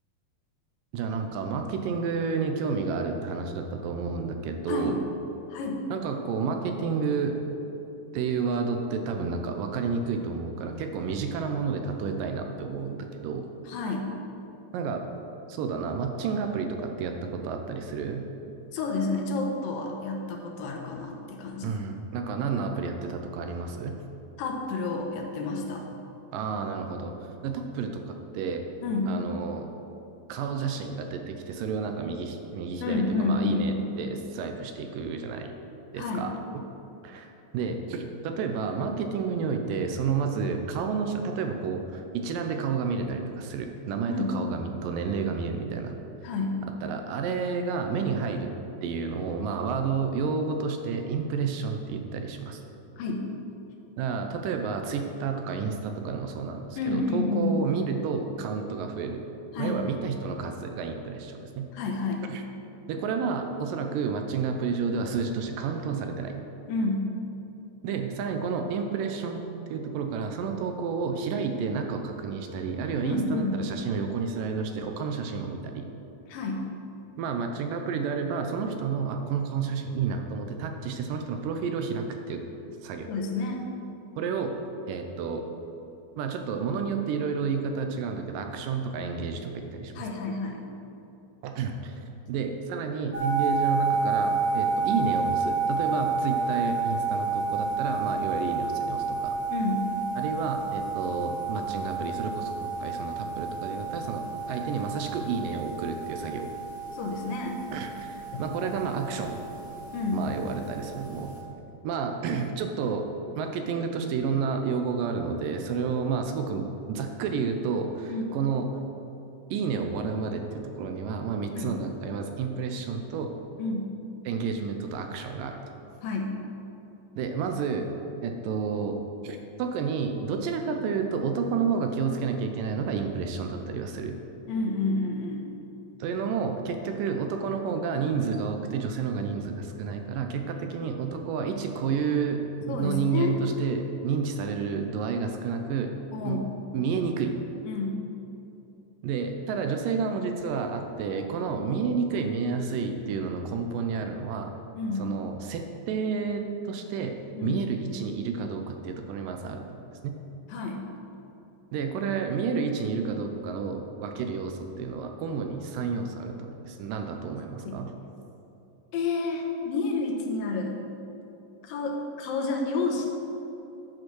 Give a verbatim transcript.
じゃあなんかマーケティングに興味があるって話だったと思うんだけはい。ど、はい。なんかこうマーケティングっていうワードって多分なんか分かりにくいと思うから結構身近なもので例えたいなって思うんだけど、はい。なんかそうだな、マッチングアプリとかってやったことあったりする？そうですね。ちょっとはやったことあるかなって感じで。うん。なんか何のアプリやってたとかあります？タップルをやってました。ああー、なるほど。でタップルとかって、あうん。の、顔写真が出てきて、それをなんか右ひ、右うん左とか、まあいいねってスワイプしていくじゃないですはい。か。で、例えばマーケティングにおいて、そのまず顔の写、例えばこう、一覧で顔が見れたりとかする。名前と顔うん。が見と年齢が見えるみたいな、はい。あったら、あれが目に入るっていうのを、まあワード、用語としてインプレッションって言ったりします。はい。だから例えばツイッターとかインスタとかでもそうなんですうんうけど、投ん。稿を見るとカウントが増える。まあ、要ははい。見た人の数がインプレッションですね。はい。はい。で、これはおそらくマッチングアプリ上では数字としてカウントはされてない。うん。で、さらにこのインプレッションっていうところから、その投稿を開いて中を確認したり、あるいはインスタだったうんうん。ら写真を横にスライドして他の写真を見たり、はい。まあマッチングアプリであれば、その人の、あ、この顔の写真いいなと思ってタッチしてその人のプロフィールを開くっていう作業。そうですね。これを、えーっと、まあちょっとものによっていろいろ言い方は違うんだけど、アクションとかエンゲージとか言ったりしまはい。す。はい。はい。で、さらにエンゲージの中から、えーっと、いいねを押す。例えば、ツイッターやインスタの投稿だったら、まあ、いわゆるいいねを普通に押すとか、うん。あるいは、えーっと、マッチングアプリ、それこそ今回そのタップルとかでだったら、その相手にまさしくいいねを送るっていう作業。そうですね。まあ、これがまあアクション、まあ、うん。呼ばれたりするもの。まあ、ちょっと、マーケティングとしていろんな用語があるので、それをまあすごくざっくり言うと、うん。このいいねをもらうまでっていうところには、まあ、みっつの段階、まずインプレッションとうん。エンゲージメントとアクションがあると。はい。で、まず、えっと、特にどちらかというと男の方が気をつけなきゃいけないのがインプレッションだったりはする。うん。うん。うん。というのも、結局男の方が人数が多くて女性の方が人数が少ないから、結果的に男は一固有そうでの人すね。間として認知される度合いが少なく、お見えにくい。うん。で、ただ女性側も実はあって、この見えにくい見えやすいっていうのの根本にあるのは、うん。その設定として見える位置にいるかどうかっていうところにまずあるんですね。はい。で、これ見える位置にいるかどうかを分ける要素っていうのは主にさん要素あると思うんです。何だと思いますか？えー、見える位置にある顔、顔じゃ、容姿。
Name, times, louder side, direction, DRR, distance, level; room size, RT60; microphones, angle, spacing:
voice 1, 0.9-5.0 5.9-7.4 8.1-13.5 14.7-15.0 15.5-18.2 21.6-23.9 26.3-28.6 29.1-29.7 30.3-35.5 35.9-36.6 37.0-37.3 37.5-45.9 46.8-48.5 48.8-52.6 54.0-59.2 59.6-61.7 62.3-62.4 62.9-66.4 67.8-69.4 69.7-75.9 77.2-82.4 82.8-83.1 84.2-84.5 84.9-85.4 86.2-90.1 91.4-92.0 92.3-99.4 100.2-106.5 107.7-109.4 110.1-111.3 111.8-113.0 113.4-118.7 119.5-123.3 124.3-125.6 127.2-127.9 128.2-129.0 129.2-134.2 136.0-145.9 146.2-146.4 146.7-147.3 149.0-154.5 155.0-157.1 157.4-159.6 160.0-160.2 161.7-167.9, right 5 dB, 80° right, 5 dB, 2.2 m, -30 dB
voice 2, 4.7-5.0 5.5-5.9 13.7-14.1 18.7-21.8 24.4-25.9 28.8-29.2 32.8-33.8 35.9-36.3 44.1-44.4 46.2-46.6 53.0-53.3 56.8-57.6 59.5-59.9 61.7-62.3 66.7-67.1 73.0-73.6 76.3-76.7 83.0-83.6 90.0-90.6 99.5-99.9 106.9-107.6 108.3-108.4 109.9-110.3 118.1-118.4 121.6-121.8 123.6-123.9 126.0-126.4 134.5-135.5 142.7-143.4 146.1-146.5 147.6-148.0 151.6-151.7 154.7-155.1 157.3-157.6 160.5-160.8 167.6-167.8 168.9-170.7 171.6-173.1, left 3 dB, 80° left, 1 dB, 2.7 m, -29 dB
sound 1, 93.1-111.4, right 4 dB, 20° right, 0.4 m, -30 dB
10.5 x 5.1 x 6.2 m, 2.9 s
omnidirectional pair, 4.1 m